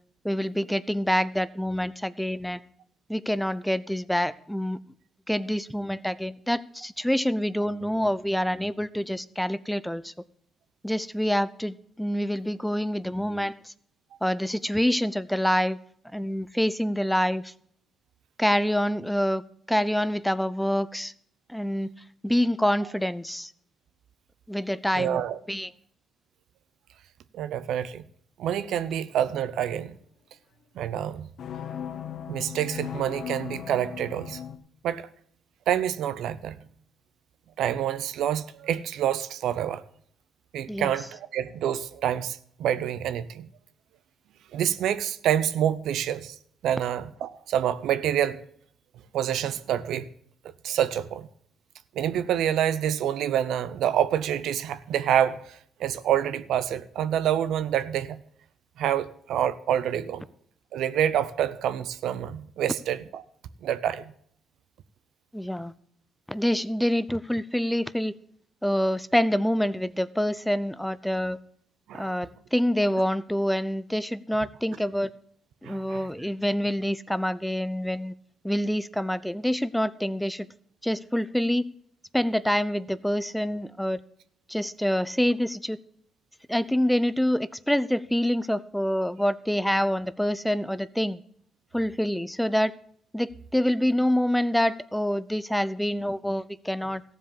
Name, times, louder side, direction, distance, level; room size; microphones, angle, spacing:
voice 1, 0.2-2.6 3.1-4.8 5.3-10.1 10.8-13.7 14.2-15.8 16.1-17.5 18.4-21.1 21.5-21.9 22.2-23.5 24.5-25.7 40.7-40.9 65.3-65.7 66.3-68.1 68.6-71.4 72.0-75.1 75.6-78.1 78.4-80.5 80.8-81.6 82.1-84.0 84.5-85.8 86.5-91.2 91.7-92.7 93.1-97.0, equal, 5° left, 0.4 m, -26 dB
voice 2, 25.0-25.4 27.3-28.0 28.4-30.0 30.8-31.3 32.3-34.4 34.8-35.1 35.7-36.6 37.6-39.8 40.5-43.5 44.5-46.4 46.6-48.4 49.1-50.1 50.6-51.3 52.0-58.2 58.8-60.3 60.7-63.2 63.6-64.1 71.9-72.1 75.6-76.1, right 10 dB, 80° right, 0.6 m, -27 dB
sound 1, 31.4-34.6, left 9 dB, 65° left, 0.9 m, -37 dB
14.5 x 5.0 x 7.1 m
cardioid pair, 90°, 0 cm